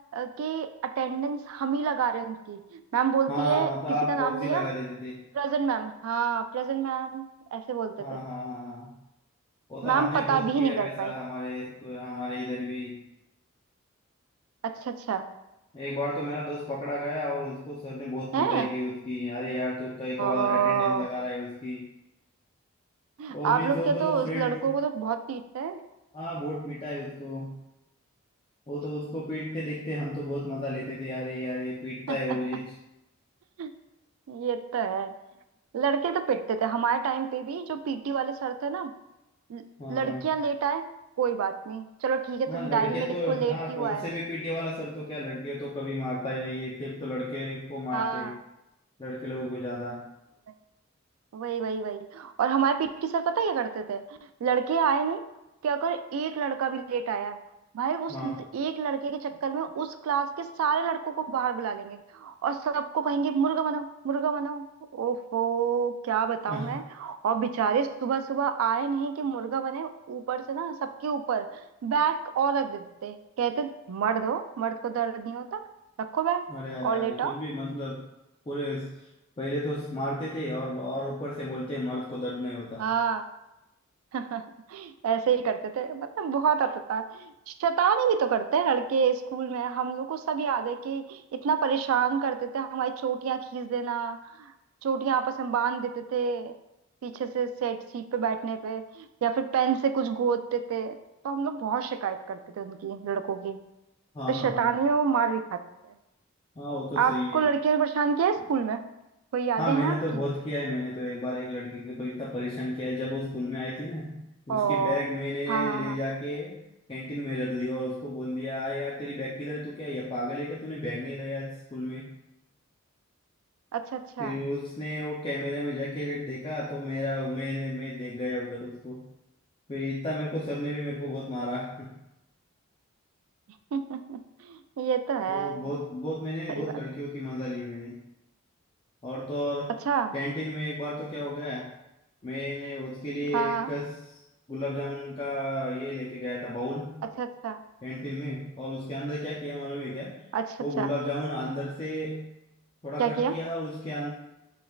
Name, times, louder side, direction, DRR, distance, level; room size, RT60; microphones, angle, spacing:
voice 1, 0.0-3.7 4.1-4.7 5.3-8.2 9.8-11.1 14.6-15.3 18.3-18.7 20.2-21.1 23.2-25.8 32.1-32.2 33.6-33.7 34.3-35.1 35.7-38.9 39.5-39.6 39.9-40.8 41.2-44.1 47.9-48.3 51.3-54.0 54.4-55.2 55.6-57.4 57.7-64.6 64.9-75.6 76.0-76.5 76.8-77.4 82.8-83.2 84.1-94.5 94.8-96.5 97.0-100.9 101.2-103.6 104.3-105.6 107.0-108.8 109.3-110.2 114.5-115.0 115.5-116.0 123.7-124.4 133.7-135.7 136.5-136.7 139.9-140.1 143.3-143.7 147.2-147.6 150.3-150.9 153.0-153.3, right 6 dB, 90° right, 10 dB, 0.3 m, -28 dB
voice 2, 3.3-5.2 8.0-8.9 9.7-13.0 15.7-21.9 23.3-24.7 26.1-27.5 28.7-32.7 39.8-40.3 42.5-48.4 49.0-50.0 58.1-58.4 66.5-66.8 76.5-78.0 78.5-79.1 79.4-82.9 104.1-104.7 106.6-107.5 109.6-114.2 114.5-116.6 116.9-122.2 124.2-129.1 129.7-131.9 135.3-138.0 139.0-139.7 140.1-141.7 142.2-144.2 144.5-147.0 147.8-150.2 150.6-152.3 152.8-154.1, left 1 dB, 25° left, -5 dB, 0.5 m, -33 dB
5.3 x 3.3 x 2.3 m, 0.92 s
head